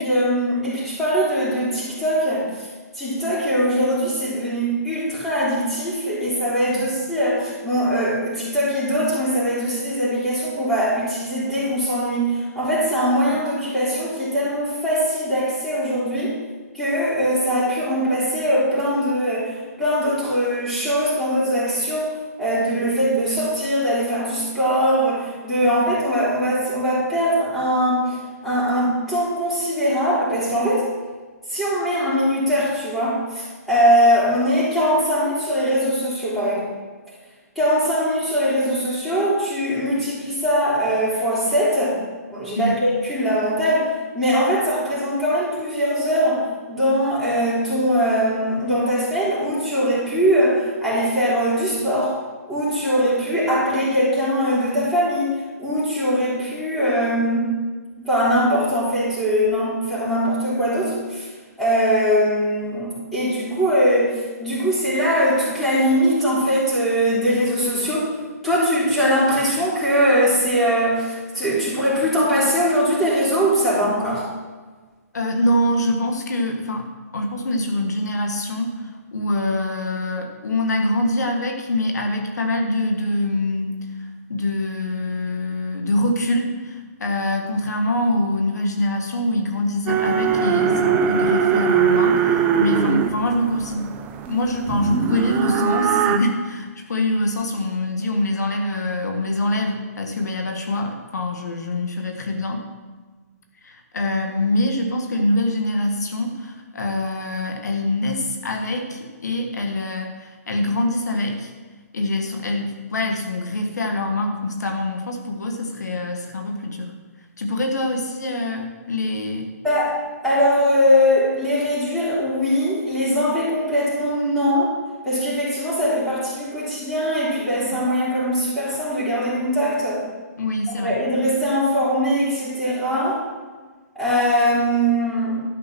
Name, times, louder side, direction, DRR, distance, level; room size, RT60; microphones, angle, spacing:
voice 1, 0.0-2.7 3.0-16.4 16.7-22.1 22.4-30.9 31.5-36.7 37.6-42.0 42.3-52.2 52.5-57.5 58.0-61.3 61.6-68.1 68.4-74.3 119.6-120.0 120.2-124.7 125.0-130.0 130.8-133.2 134.0-135.4, equal, ahead, -10 dB, 3.6 m, -21 dB
voice 2, 75.1-76.9 77.1-83.8 84.3-93.9 94.3-102.6 103.6-111.5 111.9-116.9 117.4-119.5 127.6-127.8 130.4-131.0, left 1 dB, 85° left, 4 dB, 1.6 m, -24 dB
sound 1, 89.9-96.2, right 7 dB, 20° right, 0.6 m, -21 dB
12.0 x 5.6 x 6.1 m, 1.4 s
hypercardioid pair, 150°, 9 cm